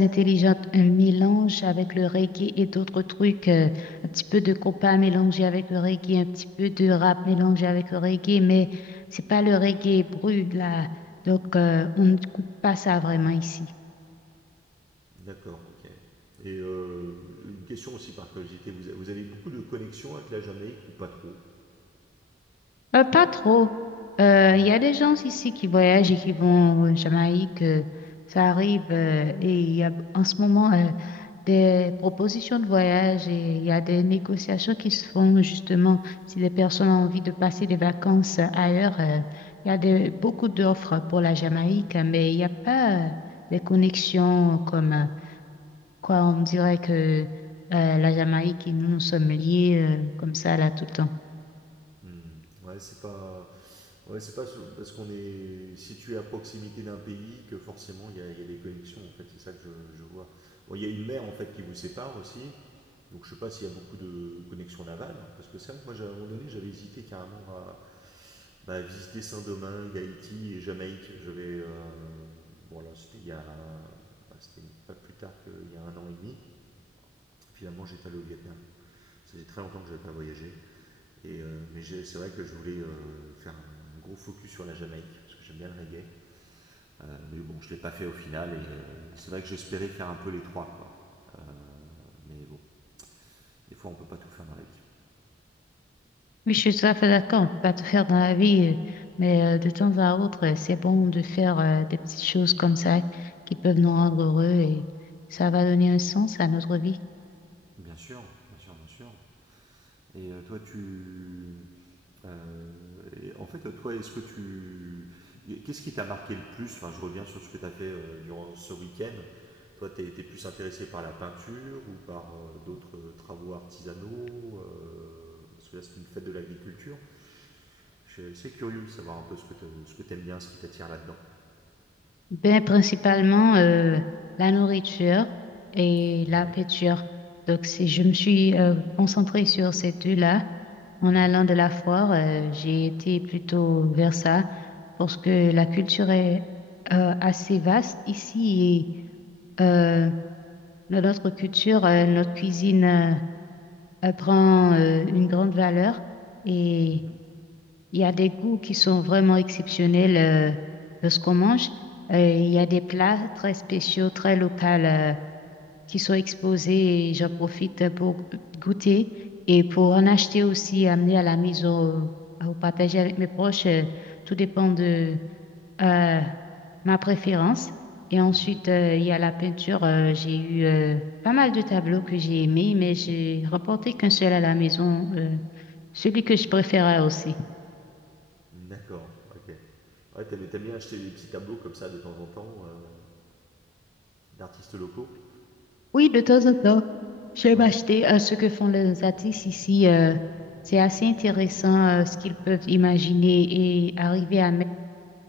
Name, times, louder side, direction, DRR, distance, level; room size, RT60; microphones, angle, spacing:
voice 1, 0.0-6.3 6.6-10.9 11.3-12.2 12.6-13.7 22.9-23.7 24.2-27.8 28.3-43.1 43.5-45.1 46.0-47.3 47.7-51.1 96.5-98.8 99.2-103.0 103.6-104.8 105.3-107.0 132.3-134.0 134.4-135.3 135.7-137.0 137.5-140.4 141.0-144.6 145.0-146.4 146.9-148.8 149.6-150.1 150.9-153.2 154.0-156.0 156.4-157.0 157.9-160.6 161.0-161.7 162.1-165.2 165.9-168.2 168.5-169.0 169.5-172.1 172.4-175.2 175.8-176.3 176.8-177.7 178.1-185.4 185.9-187.3 195.9-196.8 197.4-200.2 200.7-204.6, left 5 dB, 50° left, 16 dB, 0.3 m, -22 dB
voice 2, 15.2-16.0 16.4-21.4 24.5-24.7 52.0-62.8 63.1-74.0 74.3-76.4 77.5-90.9 91.3-92.6 93.0-94.8 107.8-109.2 109.4-111.9 112.2-131.2 136.2-136.6 141.1-141.4 156.9-157.2 178.3-178.6 188.5-189.6 189.9-193.1 194.3-195.1 197.5-197.7, right 2 dB, 20° right, 5 dB, 0.5 m, -41 dB
sound 1, 198.7-204.0, equal, 55° right, 1.7 m, -53 dB
13.0 x 9.4 x 8.7 m, 2.7 s
head